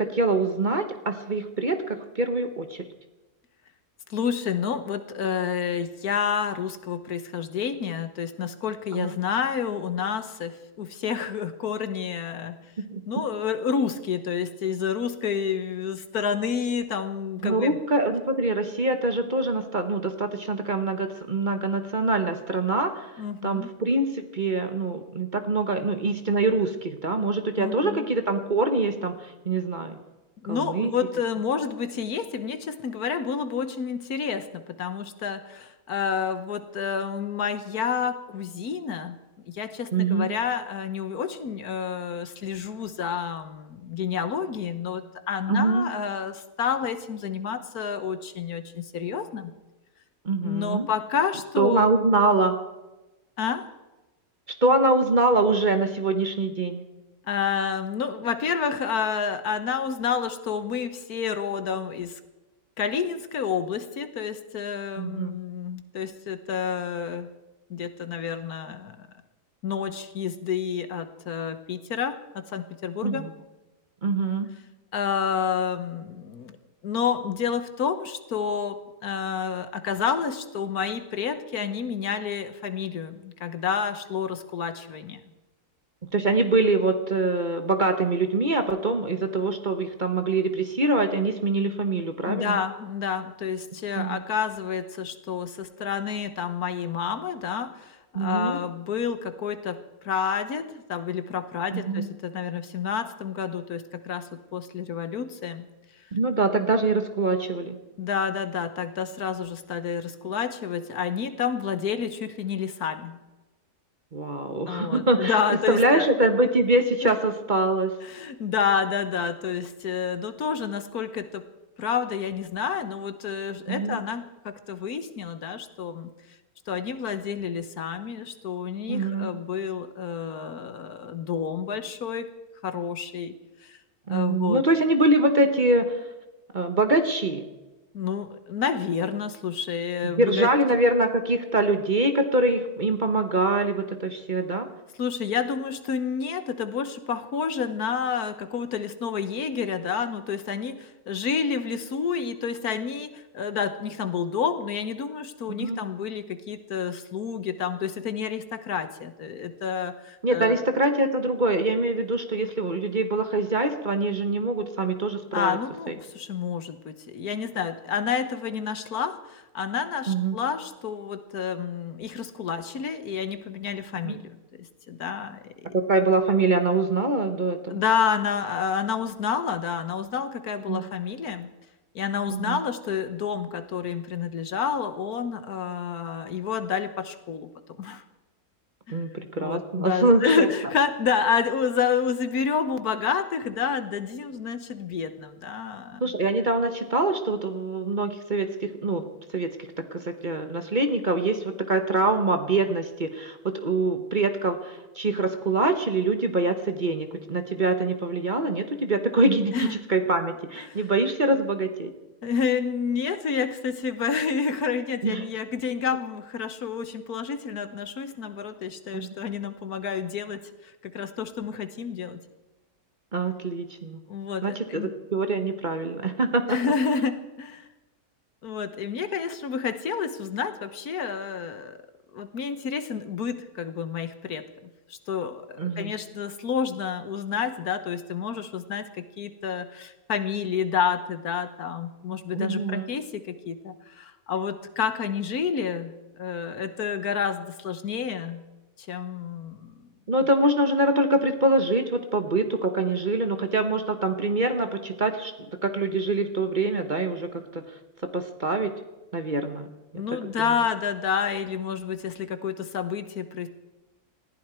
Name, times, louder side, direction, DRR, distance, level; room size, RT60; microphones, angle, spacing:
voice 1, 0.0-2.8 8.9-9.1 12.9-13.0 17.4-23.1 23.4-30.0 30.5-30.9 39.9-40.3 45.5-45.9 50.2-50.9 51.6-52.5 54.6-56.8 65.0-65.4 73.0-73.3 74.0-74.5 86.0-92.6 93.9-94.2 98.1-98.6 101.7-102.0 106.1-107.8 114.1-115.4 115.7-117.9 123.7-124.0 128.9-129.3 134.1-136.0 136.5-137.5 140.0-144.7 155.6-155.8 160.2-165.6 165.9-166.0 170.1-170.4 174.0-174.1 175.7-177.8 180.7-180.8 182.3-182.6 188.9-190.5 196.0-199.1 199.3-203.4 203.6-211.9 215.0-215.3 218.9-219.1 223.1-224.0 224.4-226.6 235.6-235.9 242.3-242.9 250.1-255.3 255.6-257.6 258.1-258.7 259.1-259.7 259.9-260.0 260.4-260.5, right 2 dB, 35° right, 7 dB, 1.2 m, -24 dB
voice 2, 4.1-12.6 13.1-17.8 23.2-23.7 27.6-28.1 30.4-39.2 39.5-49.5 50.4-51.9 53.4-53.7 57.2-62.2 62.8-67.3 67.7-69.1 69.6-73.3 74.9-76.6 76.8-85.2 92.2-99.8 100.0-105.7 108.0-113.2 114.7-116.1 117.0-117.2 118.0-121.4 121.8-126.1 126.7-132.3 132.6-133.3 133.6-133.8 134.1-134.6 137.9-140.5 145.0-160.6 165.3-175.5 177.7-181.5 181.9-187.5 187.8-188.0 188.9-189.0 189.4-196.1 209.5-209.7 210.6-210.8 212.2-222.2 224.1-224.9 226.5-227.7 228.4-231.8 232.1-248.4 248.8-249.7 259.9-263.5, left 7 dB, 75° left, 11 dB, 1.6 m, -29 dB
20.0 x 15.0 x 4.5 m, 1.1 s
omnidirectional pair, 1.6 m